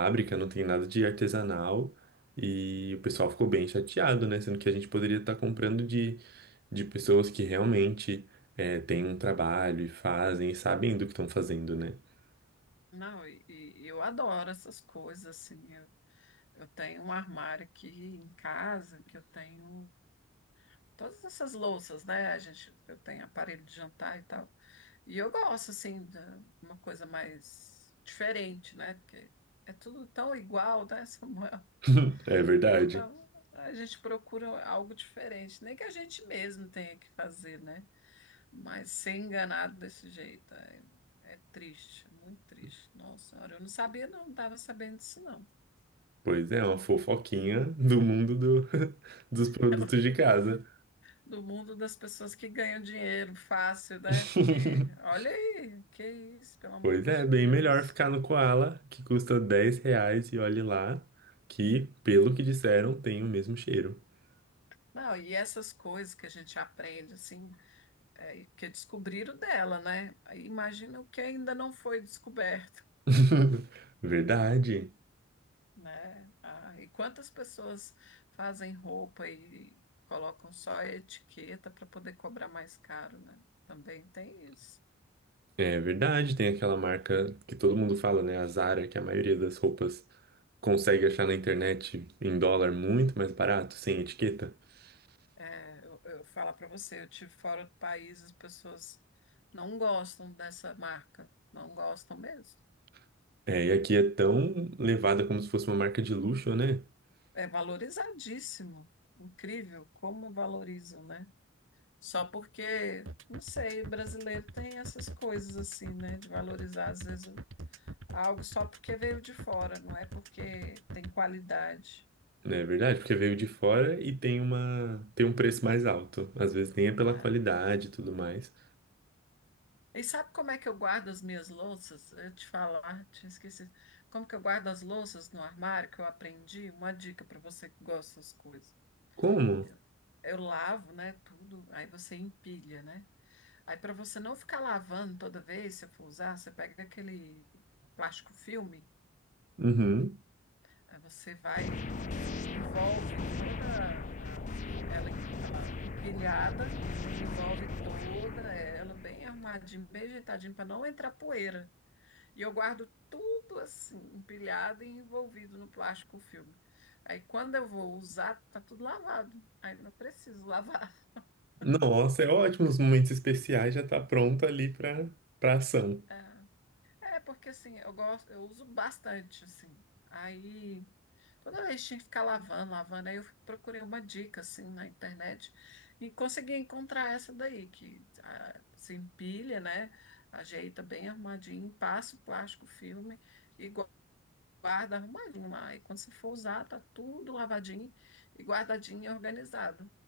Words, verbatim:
fábrica, não tem nada de artesanal. E o pessoal ficou bem chateado, né? Sendo que a gente poderia estar comprando de, de pessoas que realmente é, têm um trabalho e fazem e sabem do que estão fazendo, né? Não, e, e eu adoro essas coisas, assim. Eu, eu tenho um armário aqui em casa que eu tenho todas essas louças, né? A gente, eu tenho aparelho de jantar e tal. E eu gosto, assim, de uma coisa mais diferente, né? Porque é tudo tão igual, né, Samuel? É verdade. Então, a gente procura algo diferente. Nem que a gente mesmo tenha que fazer, né? Mas ser enganado desse jeito é, é triste, muito triste. Nossa senhora, eu não sabia, não, não estava sabendo disso, não. Pois é, uma fofoquinha do mundo do- dos produtos de casa. Do mundo das pessoas que ganham dinheiro fácil, né? Porque, olha aí, que isso, pelo amor Pois de é, bem melhor Deus. ficar no Koala, que custa dez reais, e olhe lá, que, pelo que disseram, tem o mesmo cheiro. Não, e essas coisas que a gente aprende, assim, é, que descobriram dela, né? Aí imagina o que ainda não foi descoberto, Verdade. né? Ah, e quantas pessoas fazem roupa e colocam só a etiqueta para poder cobrar mais caro, né? Também tem isso. É verdade, tem aquela marca que todo mundo fala, né? A Zara, que a maioria das roupas consegue achar na internet em dólar muito mais barato, sem etiqueta. É, eu, eu falo para você, eu tive fora do país, as pessoas não gostam dessa marca, não gostam mesmo. É, e aqui é tão levada como se fosse uma marca de luxo, né? É valorizadíssimo, incrível como valorizam, né? Só porque, não sei, o brasileiro tem essas coisas assim, né? De valorizar, às vezes, algo só porque veio de fora, não é porque tem qualidade. Não é verdade? Porque veio de fora e tem uma, tem um preço mais alto. Às vezes nem é pela É. qualidade e tudo mais. E sabe como é que eu guardo as minhas louças? Eu te falar, tinha esquecido. Como que eu guardo as louças no armário que eu aprendi? Uma dica para você que gosta dessas coisas. Como? Eu, eu lavo, né, tudo, aí você empilha, né? Aí para você não ficar lavando toda vez, se você for usar, você pega aquele plástico filme, Uhum. aí você vai envolve toda ela, ela empilhada, envolve toda ela bem arrumadinho, bem ajeitadinho para não entrar poeira. E eu guardo tudo assim, empilhado e envolvido no plástico filme. Aí quando eu vou usar, tá tudo lavado. Aí não preciso lavar. Nossa, é ótimo. Nos momentos especiais já tá pronto ali pra, pra ação. É, é porque assim, eu gosto, eu uso bastante, assim. Aí toda vez tinha que ficar lavando, lavando. Aí eu procurei uma dica assim na internet e consegui encontrar essa daí, que ah, se empilha, né? Ajeita bem arrumadinho, passa o plástico filme e guarda arrumadinho lá. E quando você for usar, tá tudo lavadinho e guardadinho e organizado.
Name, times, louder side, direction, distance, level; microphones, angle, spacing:
voice 1, 0.0-1.9 2.4-6.5 6.7-8.3 8.6-12.0 31.8-33.0 42.6-42.7 46.2-50.6 54.1-55.0 56.8-61.0 61.6-64.0 73.1-74.9 85.6-90.0 90.6-94.5 103.5-106.8 122.4-128.5 139.2-139.7 149.6-150.2 171.6-175.1 175.4-176.0, right 3 dB, 50° right, 0.9 m, -28 dB
voice 2, 12.9-15.9 16.2-19.9 21.0-27.7 28.1-29.3 29.7-31.7 32.7-33.2 33.5-40.9 41.2-45.5 49.7-49.9 51.0-57.7 64.9-67.8 68.2-72.7 75.8-79.7 80.1-83.4 83.7-84.8 95.4-99.0 99.5-101.3 101.5-102.5 107.3-108.9 109.2-111.3 112.0-117.4 118.1-122.0 127.1-127.3 129.9-138.7 140.2-147.4 148.0-148.9 150.9-161.7 162.1-166.5 166.8-171.2 171.6-171.7 176.1-176.5 177.0-179.8 180.1-180.9 181.5-193.9 194.6-199.9, left 3 dB, 70° left, 2.2 m, -39 dB
sound 1, 113.1-121.1, right 1 dB, 85° right, 2.0 m, -43 dB
sound 2, 151.6-159.7, left 3 dB, 40° left, 0.6 m, -38 dB
head